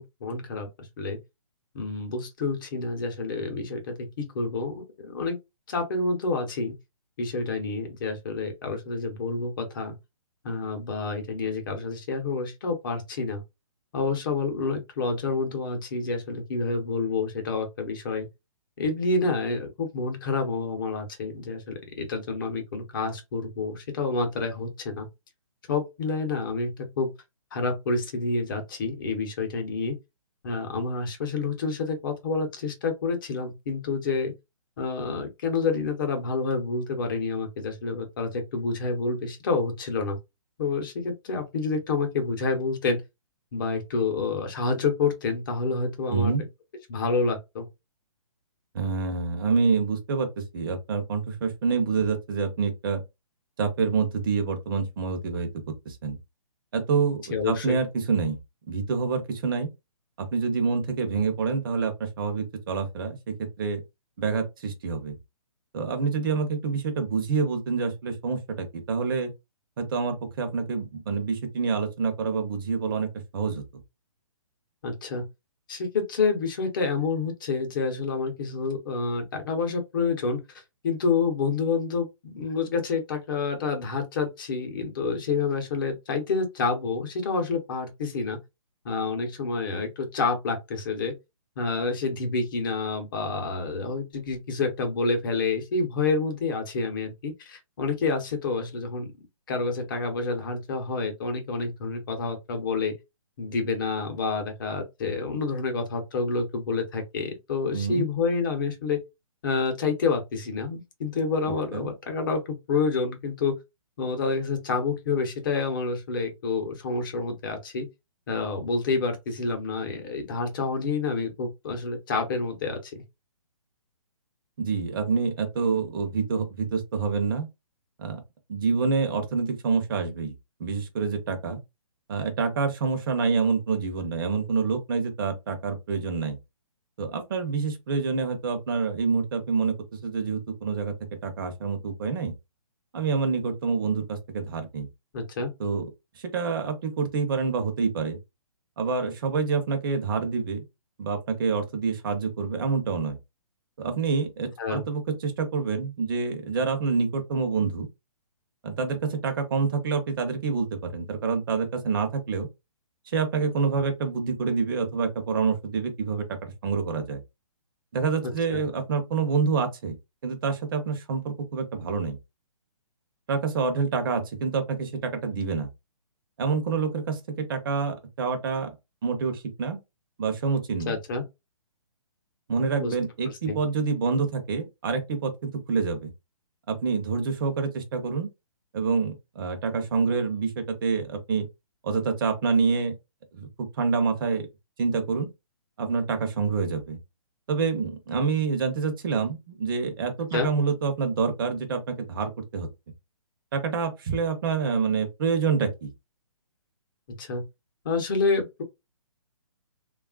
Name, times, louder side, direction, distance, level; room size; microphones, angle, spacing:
voice 1, 0.2-0.7 1.0-1.2 1.7-5.4 5.7-6.7 7.2-9.9 10.4-13.4 13.9-18.3 18.8-25.1 25.7-27.1 27.5-30.0 30.4-34.3 34.8-40.2 40.6-43.0 43.5-46.3 46.9-47.7 57.3-57.8 74.8-75.2 75.7-80.4 80.8-88.4 88.8-91.1 91.6-99.1 99.5-102.9 103.4-109.0 109.4-113.5 114.0-117.9 118.3-122.9 145.1-145.5 154.6-154.8 168.2-168.3 180.9-181.2 182.8-182.9 183.5-183.6 200.3-200.5 207.2-207.4 207.8-208.6, left 4 dB, 40° left, 0.8 m, -28 dB
voice 2, 46.1-46.4 48.7-53.0 53.6-55.5 55.9-56.2 56.7-58.4 58.7-59.7 60.2-63.8 64.2-65.2 65.7-69.3 69.8-73.8 107.7-108.1 111.7-111.9 124.6-127.5 128.0-128.2 128.5-130.3 130.6-131.6 132.1-136.4 137.0-139.7 140.0-140.9 141.2-142.3 142.9-144.9 145.6-145.9 146.2-148.2 148.8-150.6 151.0-153.2 153.8-157.9 158.6-162.5 163.1-167.2 167.9-169.9 170.2-172.2 173.3-175.7 176.4-178.7 179.0-179.8 180.2-181.0 182.5-186.1 186.7-188.3 188.7-191.5 191.8-192.9 193.4-194.4 194.8-195.3 195.8-197.0 197.5-202.7 203.5-205.9, right 5 dB, 40° right, 0.7 m, -27 dB
3.1 x 2.4 x 2.3 m
hypercardioid pair, 165°, 18 cm